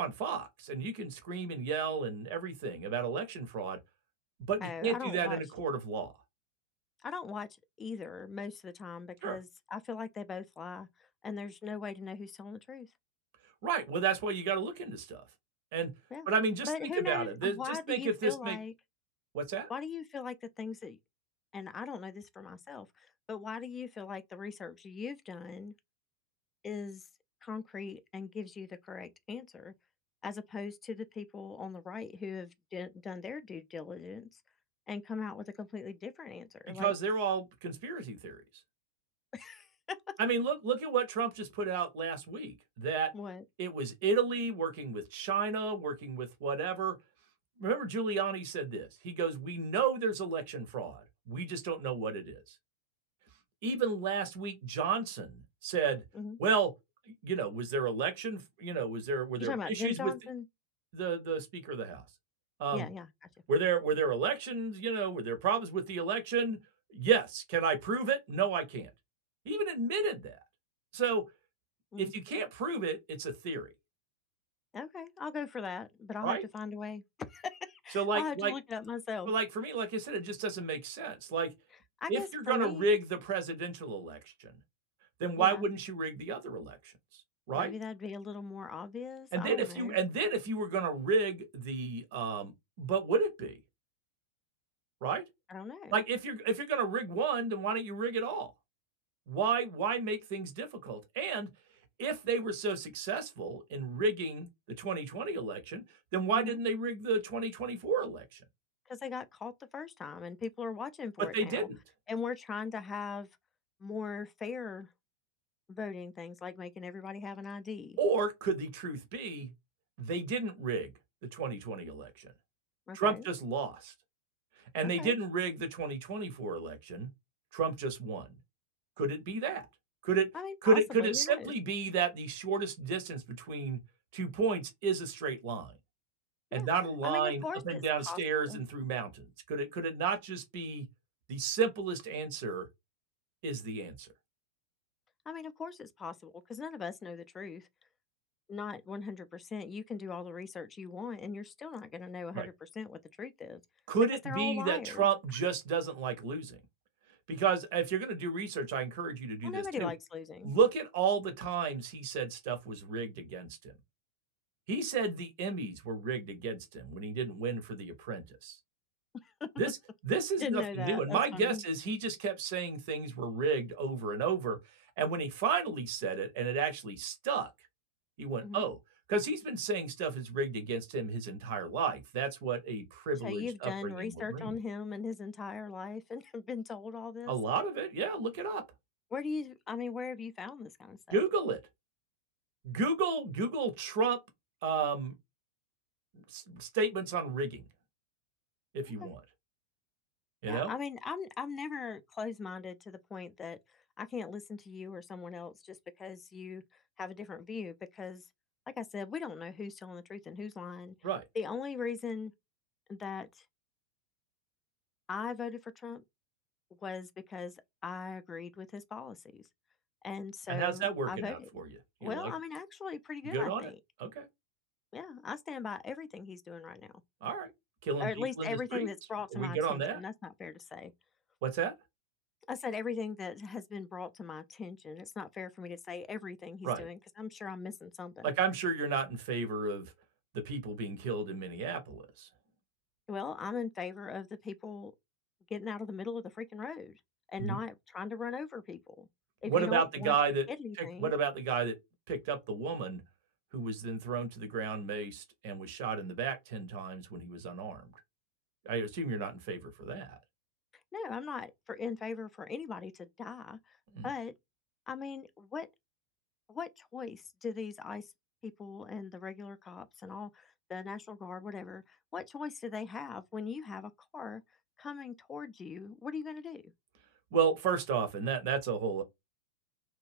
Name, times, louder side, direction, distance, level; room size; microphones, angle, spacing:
voice 1, 0.0-3.8 4.5-6.1 9.2-9.4 13.6-15.2 15.7-15.9 16.3-18.6 19.3-19.7 36.7-38.4 40.2-43.1 43.6-47.0 47.6-51.0 51.3-52.5 53.6-56.0 56.4-56.7 57.2-60.1 60.9-62.0 62.6-62.8 63.5-66.6 66.9-68.9 69.5-70.4 70.9-71.2 72.0-73.7 76.2-76.4 77.9-78.5 79.3-81.5 82.1-84.5 85.2-86.8 87.5-87.7 89.3-92.5 92.8-93.5 95.0-95.2 95.9-98.5 99.3-101.5 102.0-104.5 104.8-105.8 106.1-108.4 111.3-111.8 118.0-119.5 120.0-120.9 121.2-122.3 122.9-123.9 124.7-127.1 127.5-128.3 129.0-129.7 130.0-130.3 130.6-133.8 134.1-135.7 136.5-140.9 141.3-142.7 143.4-144.1 152.3-152.5 153.9-156.6 157.3-159.9 160.4-163.7 164.7-168.6 169.6-169.8 170.0-174.6 175.0-177.5 178.2-178.8 179.1-184.5 187.3-188.6 191.1-191.6 192.6-194.2 194.6-195.1 196.1-197.6 198.7-199.2 200.4-200.7 211.0-211.2 220.5-221.7 222.0-222.3 223.3-223.7 224.0-224.3 227.2-227.5 227.8-228.1 228.4-228.9 229.3-230.0 231.4-231.7 236.6-236.9 238.2-239.9 240.3-242.3 247.4-247.6 249.5-250.5 250.8-251.8 252.1-253.0 253.5-257.8 258.6-260.2 263.9-264.1 277.3-279.0, right 5 dB, 50° right, 0.7 m, -32 dB
voice 2, 4.6-5.4 7.0-7.5 7.8-10.9 11.2-12.9 16.1-16.3 16.7-18.7 19.7-21.0 21.5-25.7 26.6-27.0 27.4-29.7 30.2-34.3 34.9-36.9 39.3-40.0 43.1-43.4 56.1-56.4 59.4-60.4 62.7-63.1 71.9-72.1 74.7-79.3 82.0-82.9 85.4-85.6 87.5-89.9 95.5-95.9 106.3-106.6 108.9-111.7 112.1-113.3 113.8-114.9 115.7-118.0 122.9-123.2 124.8-125.2 130.3-131.5 136.5-136.7 137.0-138.2 138.5-138.6 145.3-147.7 148.5-153.6 154.2-155.1 159.4-160.5 169.2-169.5 170.4-171.6 178.4-178.6 183.2-187.3 189.1-191.0 198.9-199.1 200.5-203.6 204.0-206.6 207.0-208.2 208.8-210.9 211.3-212.3 212.9-213.4 215.1-216.0 216.8-217.5 217.8-219.4 220.0-221.5 222.0-223.8 224.9-226.9 228.0-230.9 232.5-238.3 243.1-244.9 245.5-246.9 247.3-249.1 249.4-250.2 250.5-251.1 260.9-263.8 264.0-264.3 264.9-265.7 266.5-268.1 268.4-274.4 274.8-276.7, left 5 dB, 20° left, 0.4 m, -40 dB
2.9 x 2.3 x 3.1 m
figure-of-eight pair, 90°, 0 cm